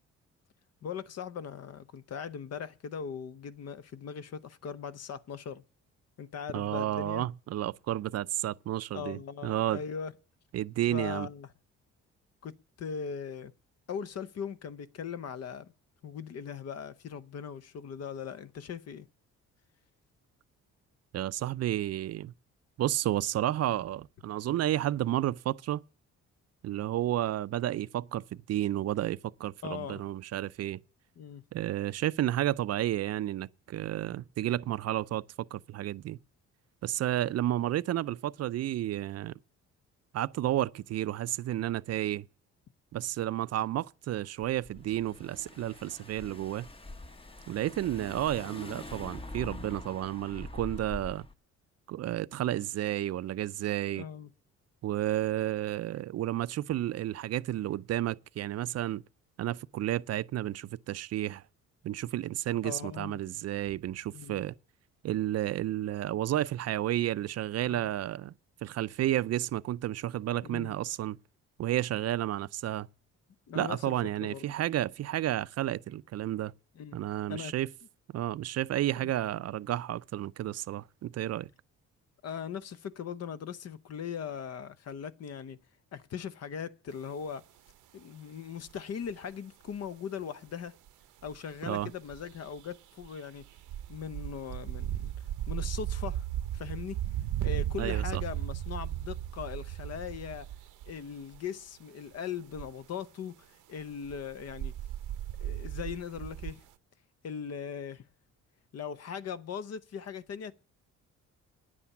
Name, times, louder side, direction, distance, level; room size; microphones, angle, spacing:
voice 1, 0.8-5.6 6.2-7.3 8.9-10.1 10.9-11.5 12.4-13.5 13.9-15.7 16.0-19.1 29.6-30.0 31.2-31.4 53.9-54.3 62.6-63.2 64.1-64.4 67.6-67.9 70.4-70.7 73.5-74.4 76.7-77.0 77.3-77.5 78.9-79.1 82.2-85.6 85.9-87.4 87.9-90.7 91.2-93.4 93.9-95.1 95.5-96.3 96.5-97.0 97.4-100.5 100.9-104.7 105.4-106.6 107.2-108.0 108.7-110.5, left 7 dB, 55° left, 0.8 m, -39 dB
voice 2, 6.5-9.8 10.5-11.3 21.1-22.3 22.8-25.8 26.6-30.8 31.5-35.2 35.5-36.2 36.8-39.3 40.1-42.2 42.9-46.7 47.5-51.3 51.9-54.0 54.8-59.0 59.4-61.4 61.8-64.5 65.0-68.3 68.6-71.2 71.6-72.9 73.5-76.5 76.9-77.7 78.1-81.5 91.6-91.9 97.8-98.2, right 13 dB, 55° right, 0.5 m, -31 dB
Car / Engine, 44.4-51.3, left 2 dB, 20° left, 0.8 m, -44 dB
sound 1, 87.7-87.8 88.7-88.8 89.1-89.2 90.9-91.0 91.3-91.4 91.8-91.9 92.1-92.6 93.0-101.0 101.3-101.4 102.5-102.7 103.8-106.5, right 12 dB, 85° right, 0.8 m, -36 dB
9.9 x 8.5 x 7.2 m
cardioid pair, 90°, 30 cm